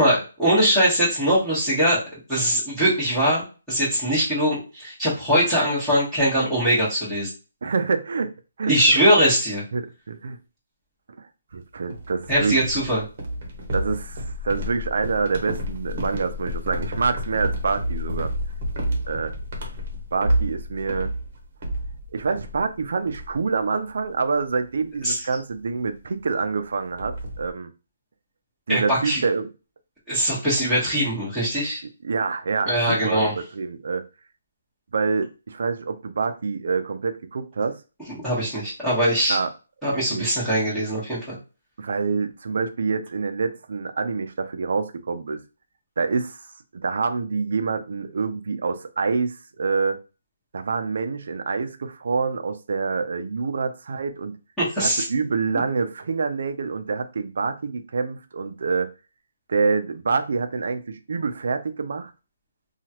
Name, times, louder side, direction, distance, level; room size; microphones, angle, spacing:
voice 1, 0.0-7.3 8.7-9.6 12.3-13.0 25.0-25.2 28.7-29.2 30.1-31.8 32.7-33.3 38.2-39.4 39.8-41.2 54.6-55.0, equal, 5° left, 1.4 m, -21 dB
voice 2, 7.6-8.3 8.6-8.7 9.7-10.4 11.2-11.3 11.5-12.6 13.7-18.3 19.1-19.3 20.1-21.1 22.1-27.7 28.7-29.5 32.0-34.0 34.9-37.8 39.3-39.5 40.1-40.3 41.8-45.4 46.0-46.5 46.7-50.0 50.5-54.4 54.8-58.9 59.5-62.1, right 4 dB, 60° right, 0.5 m, -26 dB
sound 1, 11.9-22.8 23.1-23.5 23.9-24.1 24.5-24.8 25.8-25.9 26.2-26.3 26.5-27.5, equal, 40° right, 0.9 m, -30 dB
2.9 x 2.4 x 2.9 m
hypercardioid pair, 165°, 0 cm